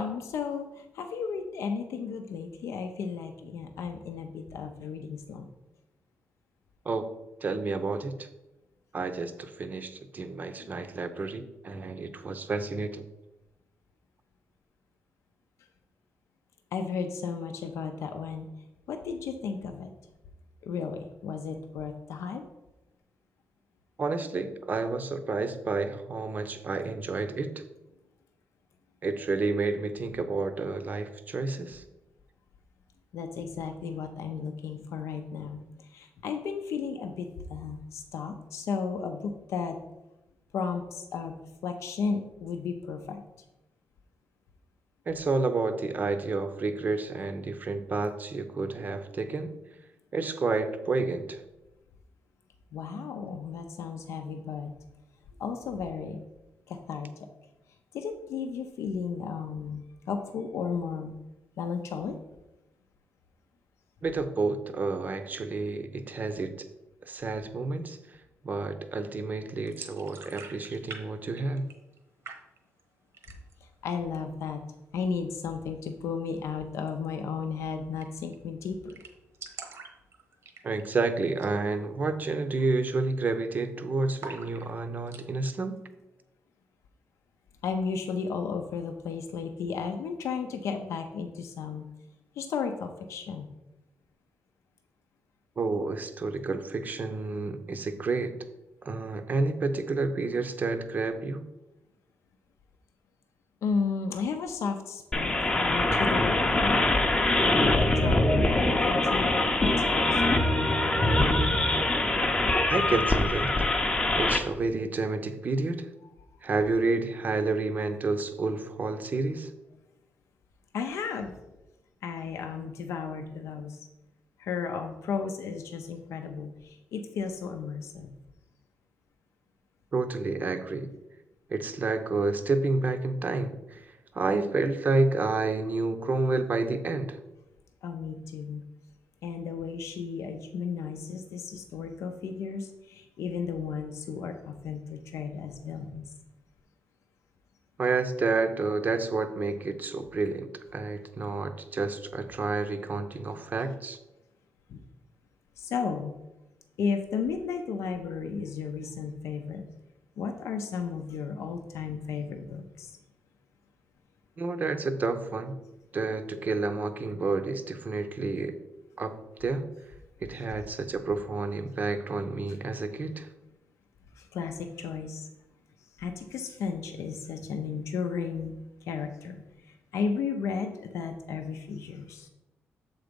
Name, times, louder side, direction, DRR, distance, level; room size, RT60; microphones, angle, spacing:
voice 1, 0.0-5.5 10.6-10.7 16.7-18.5 18.9-19.9 20.6-22.4 33.1-35.6 35.9-39.8 40.5-41.3 41.6-43.2 52.7-54.7 55.4-56.2 56.7-57.1 57.9-61.1 61.6-62.1 73.8-74.6 74.9-79.0 87.6-91.9 92.4-93.5 103.6-107.0 107.8-108.5 108.7-109.4 109.6-111.1 120.7-121.3 122.0-123.8 124.4-128.1 137.8-138.6 139.2-146.0 154.7-154.8 155.6-156.1 156.8-159.6 160.2-162.9 174.2-175.3 176.0-178.5 178.9-182.3, left 5 dB, 90° left, 6 dB, 0.5 m, -34 dB
voice 2, 7.4-8.3 8.9-13.0 24.0-27.6 29.0-31.8 45.1-49.5 50.1-51.4 64.0-66.7 67.1-68.2 68.4-71.7 80.6-85.8 95.6-98.4 98.8-101.5 112.7-113.5 114.2-115.9 116.4-119.5 129.9-130.9 131.5-137.2 147.8-154.0 164.4-165.6 165.9-168.6 169.0-169.7 170.2-173.3, right 3 dB, 35° right, 9 dB, 0.6 m, -30 dB
sound 1, 69.7-71.0 71.3-72.0 72.2-72.8 73.1-73.7 74.0-74.1 74.4-75.1 76.8-76.9 77.2-77.3 77.6-77.7 78.0-78.4 78.6-78.7 78.9-81.0 81.3-81.6 81.9-82.0 82.6-82.8 83.1-83.7 84.2-85.2, right 4 dB, 70° right, 1.0 m, -45 dB
sound 2, 105.1-114.4, left 2 dB, 20° left, 0.6 m, -24 dB
6.9 x 3.9 x 5.1 m, 0.99 s
cardioid pair, 130°, 5 cm